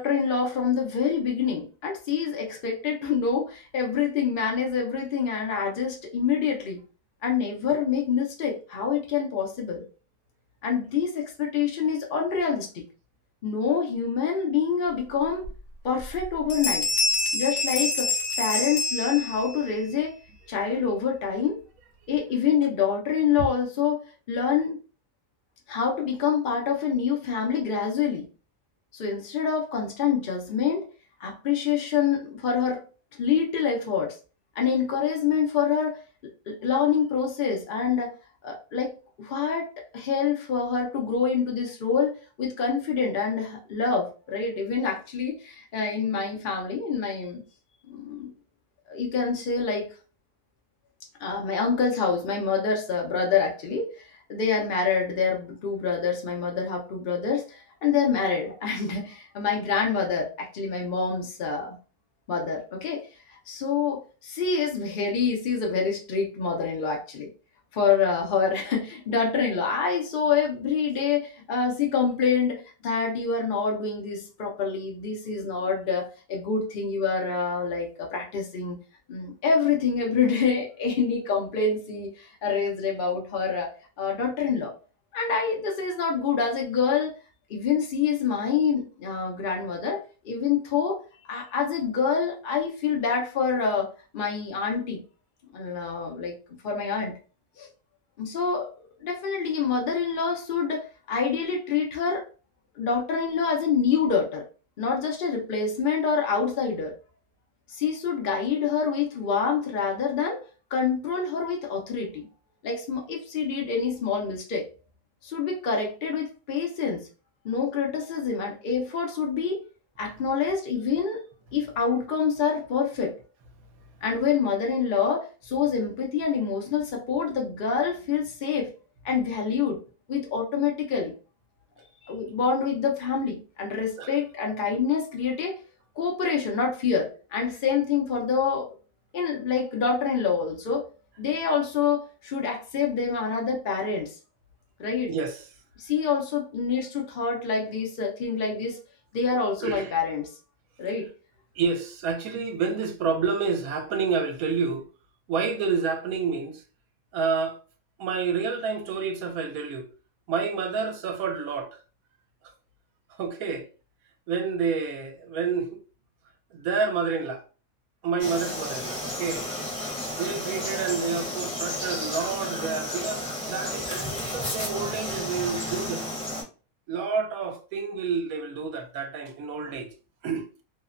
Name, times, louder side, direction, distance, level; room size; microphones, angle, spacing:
voice 1, 0.0-6.8 7.2-9.8 10.6-12.8 13.4-15.5 15.8-16.9 17.3-18.1 18.4-20.1 20.5-21.6 22.1-24.0 24.3-24.8 25.7-28.3 28.9-30.9 31.2-32.8 33.2-34.2 34.6-36.0 36.5-38.1 38.4-38.9 39.2-39.7 39.9-42.1 42.4-47.4 47.9-48.3 48.9-49.9 51.2-61.8 62.3-63.0 63.3-67.3 67.7-78.8 79.1-84.7 85.1-87.1 87.5-91.0 91.3-93.9 94.1-95.0 95.5-96.4 96.6-97.2 97.6-97.7 98.2-98.7 99.0-102.3 102.8-104.4 104.8-106.9 107.7-110.4 110.7-112.3 112.6-114.7 115.2-117.1 117.4-119.6 120.0-121.2 121.5-123.1 124.0-128.7 129.0-129.8 130.1-131.1 132.0-135.6 136.0-138.7 139.1-140.9 141.2-144.1 144.8-145.2 145.8-148.8 149.1-150.3 150.8-151.1, left 6 dB, 60° left, 0.5 m, -26 dB
Bell, 15.4-15.5 16.0-16.2 16.5-19.6, left 3 dB, 90° left, 1.1 m, -27 dB
voice 2, 145.1-145.4 149.6-149.9 151.6-154.9 155.3-156.6 157.1-157.6 158.0-159.9 160.3-161.7 163.2-163.7 164.3-165.8 166.5-167.4 168.0-169.5 170.1-176.1 176.9-179.9 180.2-180.4, right 5 dB, 75° right, 1.0 m, -29 dB
Frog, 168.2-176.4, left 1 dB, 5° left, 0.6 m, -32 dB
2.7 x 2.0 x 2.4 m
omnidirectional pair, 1.5 m